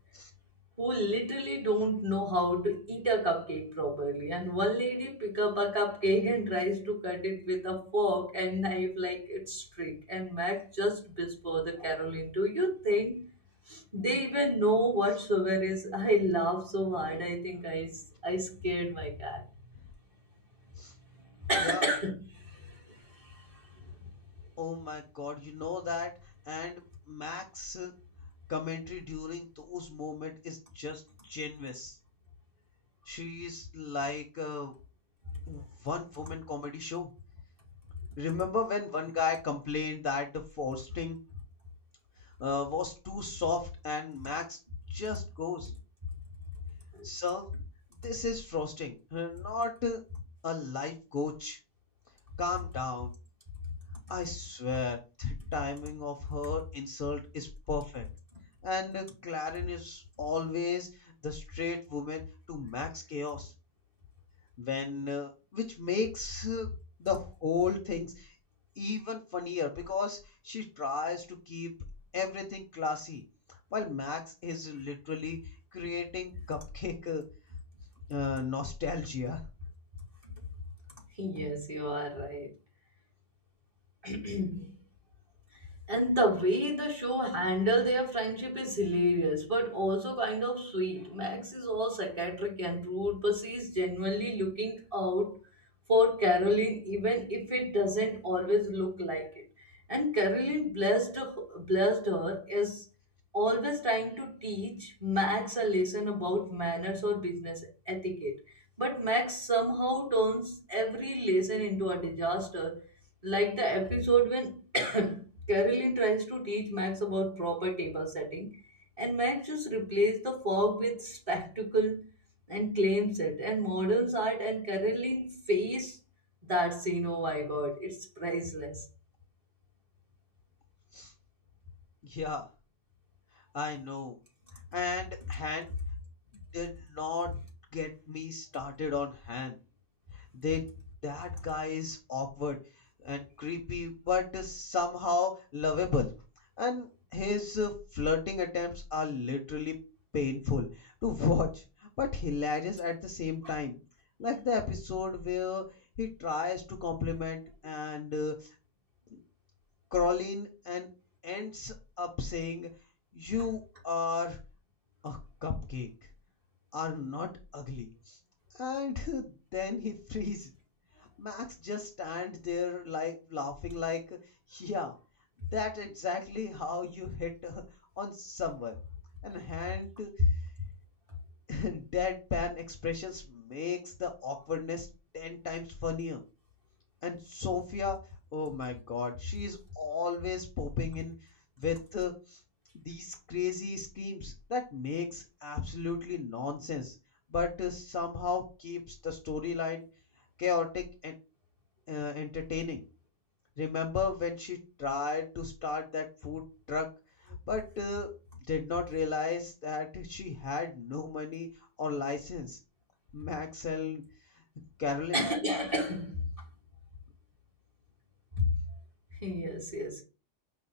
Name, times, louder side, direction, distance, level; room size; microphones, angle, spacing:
voice 1, 0.8-13.3 13.7-19.4 21.5-23.0 23.2-23.3 46.9-47.1 81.2-82.5 84.0-84.7 85.9-95.3 95.9-99.3 99.9-102.8 103.3-108.3 108.8-112.8 113.2-118.5 119.0-122.0 122.5-126.0 126.4-128.8 215.1-216.2 218.4-218.5 219.2-220.0, equal, 30° right, 1.0 m, -30 dB
voice 2, 21.6-21.9 24.6-26.1 26.5-27.9 28.5-32.0 33.1-34.7 35.5-37.1 38.2-41.2 42.2-44.6 44.9-45.7 47.0-47.5 48.0-50.0 50.4-51.6 52.4-53.1 54.1-58.1 58.6-62.2 62.5-63.5 64.6-66.7 67.0-68.4 68.8-70.2 70.4-71.7 72.1-73.2 73.5-75.4 75.7-77.2 78.1-79.4 130.9-131.1 132.0-132.5 133.5-134.2 134.7-135.7 136.5-137.3 137.7-139.6 140.1-140.7 141.0-142.6 143.0-146.1 146.6-149.8 150.1-153.8 154.2-155.6 156.0-158.5 159.1-159.2 159.9-160.9 161.2-162.7 163.1-164.4 165.0-165.9 166.7-168.2 168.5-170.5 171.2-174.0 174.5-174.9 175.5-177.6 178.0-178.7 179.2-180.1 181.5-184.9 185.1-186.2 187.0-188.0 188.3-191.1 191.6-192.4 192.9-196.9 197.3-199.9 200.4-201.1 201.9-202.8 203.6-206.4 206.7-206.9 207.2-208.1 208.5-211.5 211.8-212.6 213.1-214.0 214.8-215.2, left 5 dB, 60° left, 0.6 m, -34 dB
5.1 x 2.0 x 4.0 m
omnidirectional pair, 1.2 m